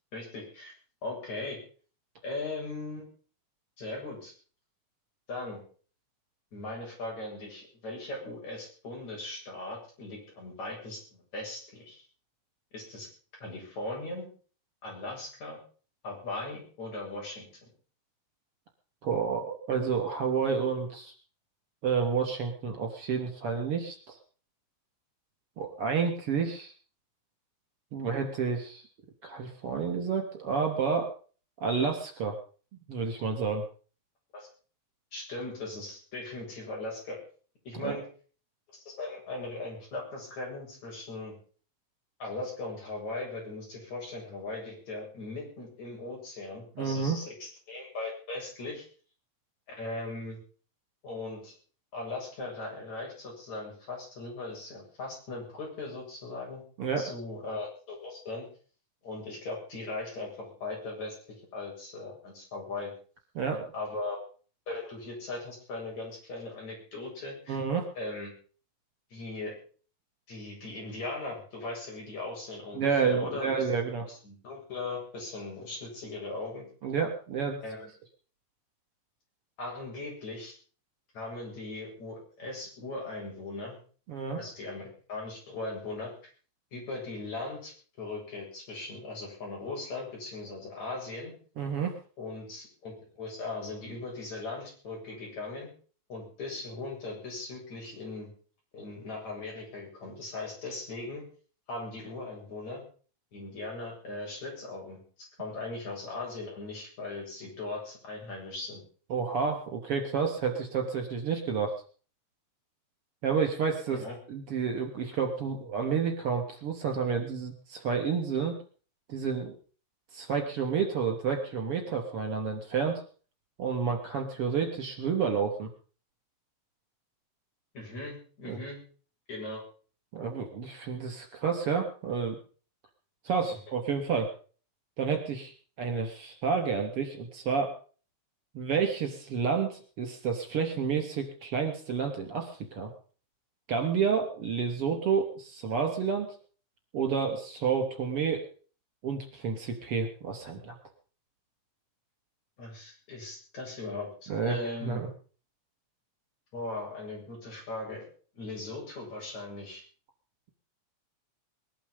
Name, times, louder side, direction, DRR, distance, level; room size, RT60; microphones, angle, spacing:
voice 1, 0.1-0.7 1.0-1.6 2.2-3.0 3.8-4.3 5.3-5.6 6.5-12.0 12.7-13.1 13.4-14.3 14.8-15.6 16.0-17.5 34.3-34.5 35.1-37.2 37.7-38.1 38.7-41.4 42.2-48.9 49.8-50.4 51.0-51.5 51.9-56.6 57.0-58.5 59.0-61.2 61.5-62.9 63.7-64.2 64.7-67.6 68.0-68.3 69.1-69.6 70.3-73.5 74.1-76.7 77.6-77.9 79.6-80.6 81.1-83.8 84.4-86.1 86.7-87.7 88.0-91.3 92.2-95.7 96.1-98.3 98.7-101.2 101.7-102.8 103.3-105.0 105.4-108.8 113.9-114.2 127.7-128.8 129.3-129.6 152.6-154.1 154.5-155.0 156.5-158.0 158.3-159.8, left 2 dB, 65° left, -1 dB, 9.2 m, -39 dB
voice 2, 19.0-21.1 21.8-24.2 25.6-26.7 27.9-28.8 29.2-31.1 31.6-32.4 32.9-33.7 37.8-38.0 46.8-47.2 56.8-57.1 63.4-63.7 67.5-67.9 72.7-74.0 76.8-77.6 84.1-84.4 91.6-91.9 109.1-111.7 113.2-114.0 114.3-118.6 119.1-119.6 120.1-123.0 123.6-125.7 128.5-128.6 130.1-132.4 133.2-134.3 135.0-135.5 135.8-137.7 138.5-142.9 143.7-146.3 146.9-148.5 149.0-150.8 154.3-155.1, right 6 dB, 50° right, 4 dB, 4.0 m, -30 dB
21.5 x 11.5 x 5.5 m, 0.41 s
omnidirectional pair, 3.4 m